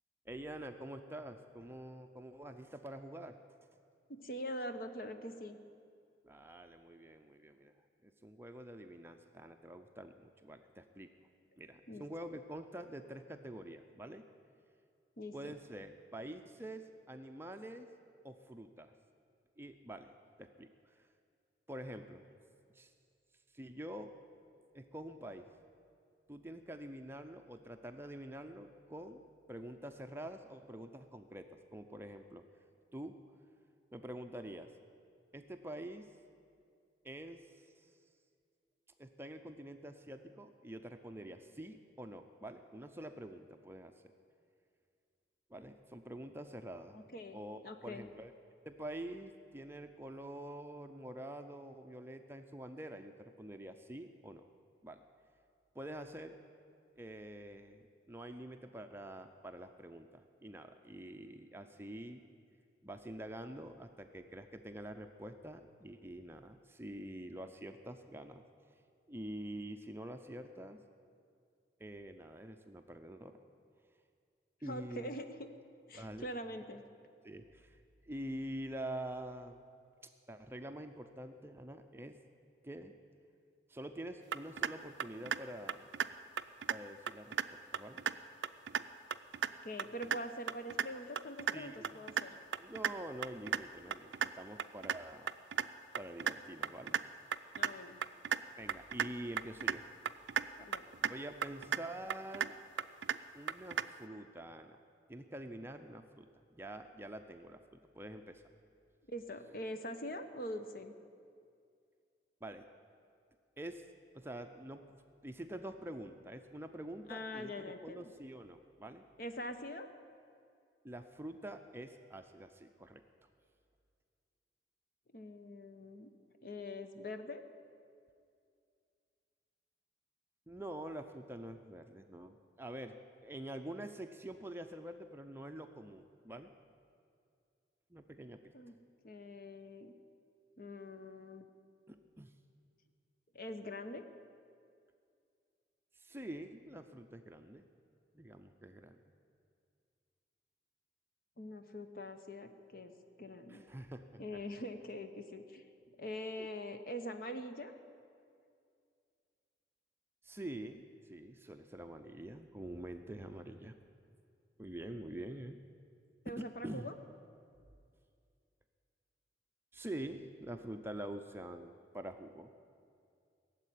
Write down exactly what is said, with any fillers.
Hey Ana, ¿cómo estás? ¿Cómo, cómo vas? ¿Lista para jugar? Sí, Eduardo, claro que sí. Vale, muy bien, muy bien. Mira, es un juego de adivinanza, Ana, te va a gustar mucho. Vale, te explico. Mira, es un Listo. juego que consta de tres categorías, ¿vale? Pueden Listo. ser países, animales o frutas. Y vale, te explico. Por ejemplo, si yo escojo un país, tú tienes que adivinarlo o tratar de adivinarlo con preguntas cerradas o preguntas concretas. Como por ejemplo, tú me preguntarías, ¿este país es, está en el continente asiático? Y yo te respondería sí o no, ¿vale? Una sola pregunta puedes hacer, ¿vale? Son preguntas cerradas. Ok, O, ok. por ejemplo, ¿este país tiene el color morado o violeta en su bandera? Y yo te respondería sí o no, ¿vale? Puedes hacer, eh, no hay límite para, para las preguntas y nada. Y así vas indagando hasta que creas que tenga la respuesta y, y nada. Si lo aciertas, ganas. Y si no lo aciertas, eh, nada, eres una perdedora. Ok, Y, vale, claramente. sí. Y la, la regla más importante, Ana, es que solo tienes una sola oportunidad para, para decir la respuesta, ¿vale? Ok, pero puedo hacer varias preguntas. ¿Cuántas preguntas puedo Sí. hacer? No, no hay límite, no hay límite. Estamos para, para divertirnos, ¿vale? Ah, bueno, Venga, y empiezo yo. Vale. dale. Voy a pensar una fruta, Ana. Tienes que adivinar una fruta. Ya, ya la tengo, la fruta. Puedes empezar. Listo. ¿Es ácida o dulce? Vale. Es, o sea, no, hiciste dos preguntas. Es una pregunta Ah, y yo ya, te ya respondo entiendo. sí o no, ¿vale? ¿Es ácida? La fruta es ácida, sí, correcto. Eh, ¿es verde? No, la fruta no es verde, no. A ver, en alguna sección podría ser verde, pero no es lo común, ¿vale? Una pequeña pista. Ok. Mm, ¿es grande? Sí, la fruta es grande. Digamos que es grande. Una fruta ácida que es grande. Eh, qué difícil. Eh, ¿es amarilla? Sí, sí, suele ser amarilla. Comúnmente es amarilla. Muy bien, muy bien, ¿eh? ¿Se usa para jugo? Sí, la fruta la usan para jugo.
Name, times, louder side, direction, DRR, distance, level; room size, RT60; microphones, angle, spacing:
voice 1, 0.3-3.4 6.2-7.7 8.0-11.1 11.6-14.3 15.3-17.9 18.2-18.9 19.6-21.1 21.7-22.2 22.7-22.9 23.5-24.1 24.7-25.5 26.3-32.4 32.9-33.1 33.9-34.7 35.3-36.1 37.0-37.9 39.0-43.9 45.5-47.0 47.3-48.3 48.7-54.5 54.8-55.0 55.7-56.3 57.0-62.2 62.8-68.4 69.1-70.8 71.8-73.4 74.6-75.1 75.9-76.3 77.2-79.7 80.3-82.2 82.6-82.9 83.7-85.9 86.7-88.0 91.5-91.9 92.6-95.3 96.0-97.0 98.6-99.9 100.6-100.7 101.0-102.5 103.3-104.8 105.1-108.4 112.4-112.7 113.6-113.8 114.1-114.8 115.2-119.0 120.8-123.0 130.5-133.0 133.2-136.5 137.9-138.4 141.9-142.3 146.0-147.6 148.1-149.0 153.5-154.4 156.4-156.5 160.2-163.8 164.6-165.6 166.4-166.9 169.7-172.5, right 1 dB, 15° right, 6 dB, 0.5 m, -47 dB
voice 2, 4.1-5.6 11.9-12.0 15.2-15.5 46.9-48.0 74.7-75.5 75.9-76.8 89.6-92.4 97.6-98.0 100.6-100.8 109.1-110.9 117.1-118.1 119.2-119.9 125.1-126.1 126.4-127.4 138.5-138.7 139.0-140.0 140.6-141.5 143.3-144.0 151.4-153.6 154.2-155.6 156.0-157.7 166.2-166.9, left 1 dB, 50° left, 7 dB, 0.9 m, -44 dB
Content warning, 84.3-84.7 85.0-85.4 85.7-86.1 86.4-86.8 87.1-87.4 87.7-88.1 88.4-88.8 89.1-89.5 89.8-90.2 90.5-90.9 91.2-91.5 91.8-92.2 92.5-92.9 93.2-93.6 93.9-94.3 94.6-95.0 95.3-95.6 95.9-96.3 96.6-97.0 97.3-97.7 98.0-98.4 98.7-99.1 99.4-99.8 100.0-100.5 100.7-101.1 101.4-101.8 102.1-102.5 102.8-103.2 103.5-103.8, right 8 dB, 90° right, 0.5 m, -34 dB
17.5 x 7.5 x 10.0 m, 2.3 s
head